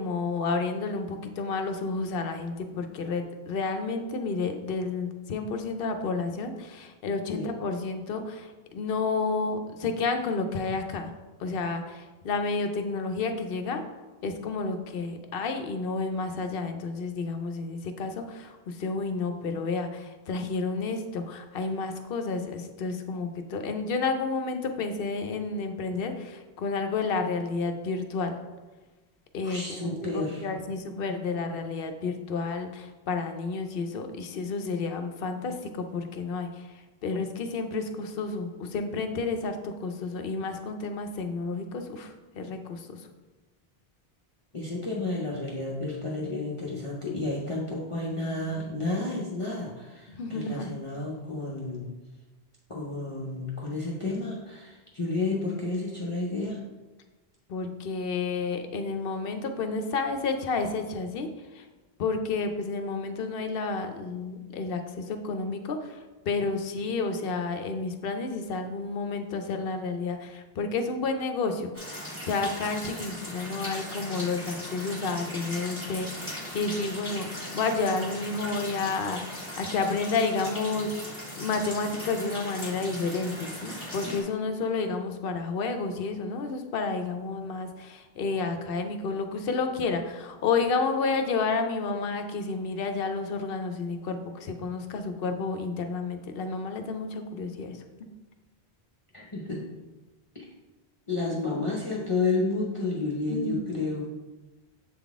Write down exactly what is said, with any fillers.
como abriéndole un poquito más los ojos a la gente, porque re, realmente, mire, del cien por ciento de la población, el ochenta por ciento no se quedan con lo que hay acá. O sea, la mediotecnología que llega es como lo que hay y no ven más allá. Entonces, digamos, en ese caso, usted, uy, no, pero vea, trajeron esto, hay más cosas. Entonces, como que to- en, yo en algún momento pensé en emprender con algo de la realidad virtual. Uy, Eh, tener un súper. negocio así súper de la realidad virtual para niños y eso, y si eso sería fantástico porque no hay. Pero es que siempre es costoso. Usted emprender es harto costoso y más con temas tecnológicos, uff, es re costoso. Ese tema de la realidad virtual es bien interesante y ahí tampoco hay nada, nada es nada relacionado con, con, con ese tema. Juliet, ¿y por qué les echó la idea? Porque en el momento, pues no está deshecha, deshecha, ¿sí? Porque pues en el momento no hay la, el acceso económico, pero sí, o sea, en mis planes está algún momento hacer la realidad, porque es un buen negocio. O sea, acá en Chiquinquirá no hay como los accesos a tener usted y decir, bueno, voy a llevar a mi hijo voy a, a que aprenda, digamos, matemáticas de una manera diferente, ¿sí? Porque eso no es solo, digamos, para juegos y eso, ¿no? Eso es para, digamos, más eh, académico, lo que usted lo quiera. O digamos, voy a llevar a mi mamá a que se mire allá los órganos en el cuerpo, que se conozca su cuerpo internamente. Las mamás les da mucha curiosidad eso. Las mamás y a todo el mundo, Juliet, yo creo.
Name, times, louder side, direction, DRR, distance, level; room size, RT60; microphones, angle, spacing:
voice 1, 0.0-11.1 11.4-13.8 14.2-28.4 29.3-43.0 50.1-50.7 57.5-61.7 62.0-98.1 103.3-103.6, left 4 dB, 65° left, 6 dB, 0.8 m, -31 dB
voice 2, 29.4-30.5 44.5-51.9 52.7-56.6 84.1-84.2 99.1-99.7 100.3-100.4 101.1-104.1, left 3 dB, 35° left, -5 dB, 0.7 m, -31 dB
sound 1, 71.7-84.2, equal, 10° right, 1.8 m, -38 dB
7.5 x 3.9 x 3.5 m, 1.2 s
omnidirectional pair, 1.1 m